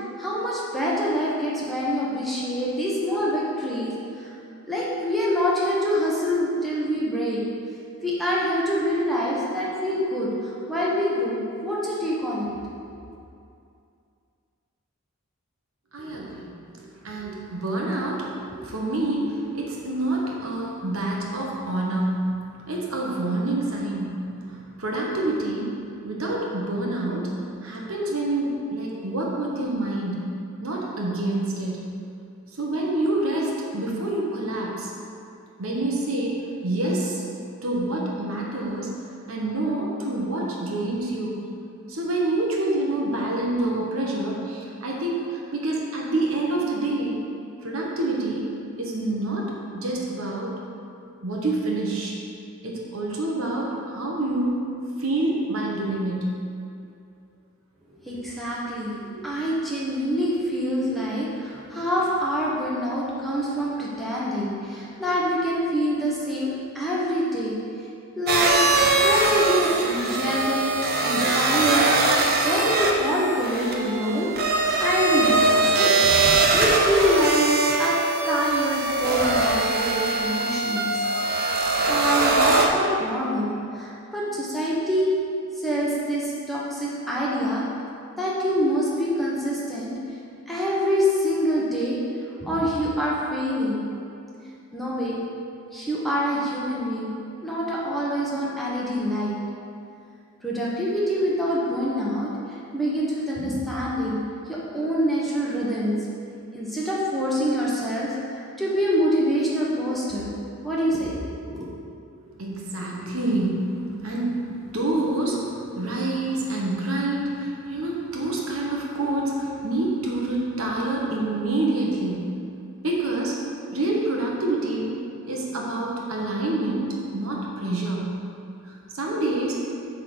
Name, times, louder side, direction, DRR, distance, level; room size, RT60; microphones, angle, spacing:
voice 1, 0.2-4.3 4.7-7.4 8.0-12.5 58.0-59.0 59.2-67.6 68.2-68.6 69.0-71.9 72.4-76.0 76.5-77.5 77.8-78.0 78.3-81.1 81.8-85.1 85.6-87.7 88.2-90.0 90.5-92.0 92.4-93.9 94.7-95.2 95.7-97.1 97.4-99.4 100.4-102.3 102.7-104.2 104.5-106.0 106.5-110.3 110.6-111.6, equal, ahead, -7 dB, 1.2 m, -25 dB
voice 2, 15.9-16.5 16.8-22.3 22.7-25.7 26.0-27.3 27.6-30.2 30.6-31.8 32.6-34.9 35.6-37.2 37.6-38.9 39.2-41.4 41.9-47.2 47.6-48.5 48.8-50.5 51.2-52.1 52.6-54.6 55.0-56.3 59.2-59.3 112.3-114.4 114.7-115.5 115.8-122.3 122.8-123.4 123.7-125.0 125.2-128.1 128.6-129.6, right 2 dB, 70° right, -2 dB, 1.3 m, -27 dB
sound 1, 68.3-82.7, right 3 dB, 45° right, 0.8 m, -22 dB
8.9 x 3.9 x 6.4 m, 2.5 s
head